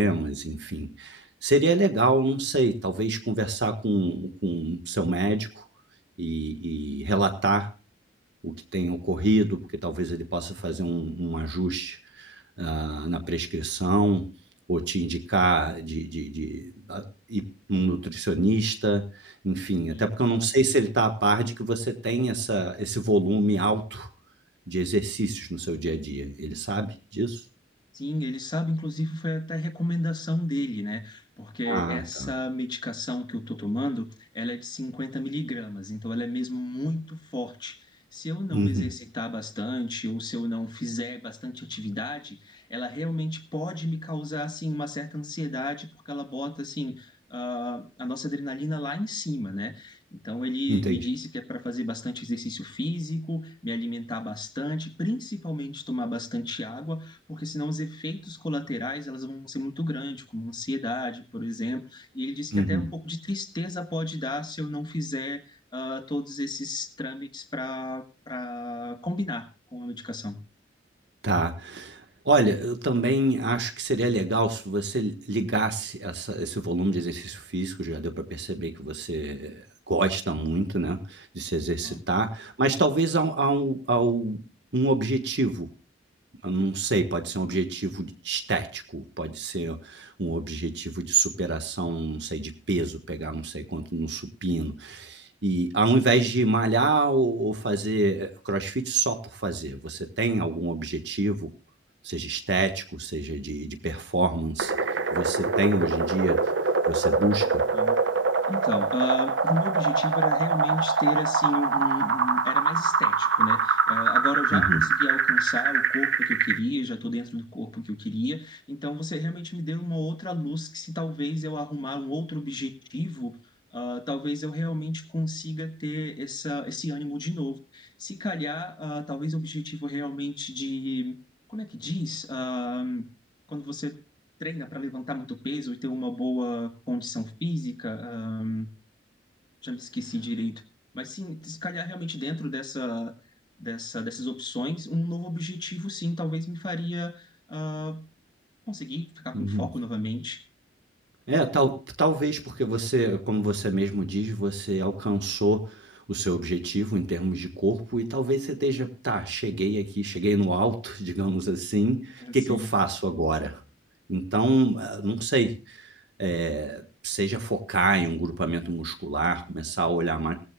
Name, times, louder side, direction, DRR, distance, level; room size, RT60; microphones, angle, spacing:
voice 1, 0.0-5.6 6.2-7.7 8.4-14.3 14.7-17.0 17.3-17.4 17.7-24.1 24.7-27.4 31.7-32.3 38.5-38.9 50.7-51.0 62.5-62.8 71.2-84.4 84.7-85.7 86.4-101.5 102.0-106.5 106.9-107.7 114.5-114.8 149.3-149.7 151.3-163.6 164.1-165.9 166.2-170.3, right 2 dB, 70° right, 6 dB, 1.5 m, -26 dB
voice 2, 27.9-70.4 81.8-82.0 107.4-108.0 108.5-123.4 123.7-131.2 131.5-133.1 133.5-134.0 134.4-138.7 139.6-140.6 140.9-143.1 143.6-148.0 148.7-150.4 162.2-162.7, left 1 dB, 25° left, 8 dB, 1.4 m, -32 dB
sound 1, 104.6-116.6, right 5 dB, 85° right, 0.9 m, -24 dB
19.0 x 15.0 x 2.4 m, 0.32 s
head